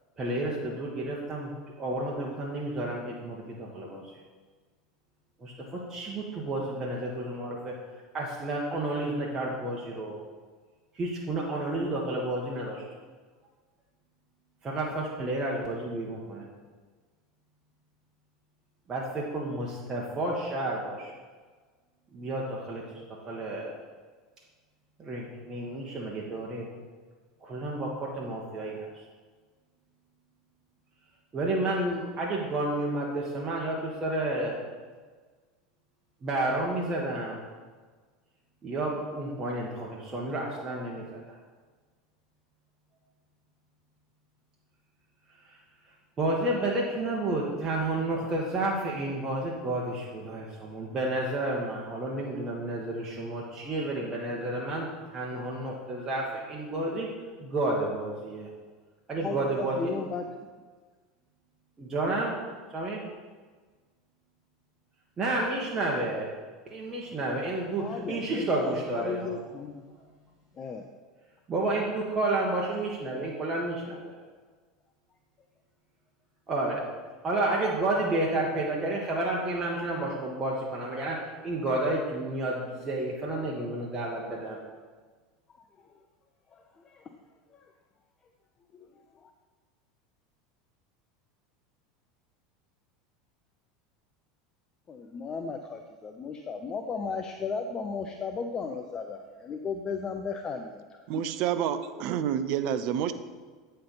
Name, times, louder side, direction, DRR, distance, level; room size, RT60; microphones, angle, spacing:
voice 1, 0.2-4.2 5.4-7.7 8.1-10.1 10.9-12.8 14.6-16.5 18.9-21.1 22.1-22.8 23.3-23.7 25.0-26.6 27.4-29.0 31.3-34.6 36.2-37.4 38.6-41.2 45.4-45.6 46.2-57.1 57.4-58.5 59.1-59.9 61.8-62.3 62.7-63.0 65.2-66.3 66.7-69.4 69.9-70.0 71.5-74.2 76.5-76.9 77.2-84.6, right 2 dB, 25° right, -3 dB, 1.3 m, -31 dB
voice 2, 59.2-60.3 67.8-69.9 70.6-70.9 86.5-87.1 87.5-87.7 88.7-88.9 89.2-89.3 94.9-101.2 101.7-101.8, left 5 dB, 30° left, 5 dB, 0.5 m, -35 dB
voice 3, 101.1-103.1, right 9 dB, 50° right, 11 dB, 0.5 m, -28 dB
9.2 x 4.4 x 5.5 m, 1.5 s
figure-of-eight pair, 80°, 2 cm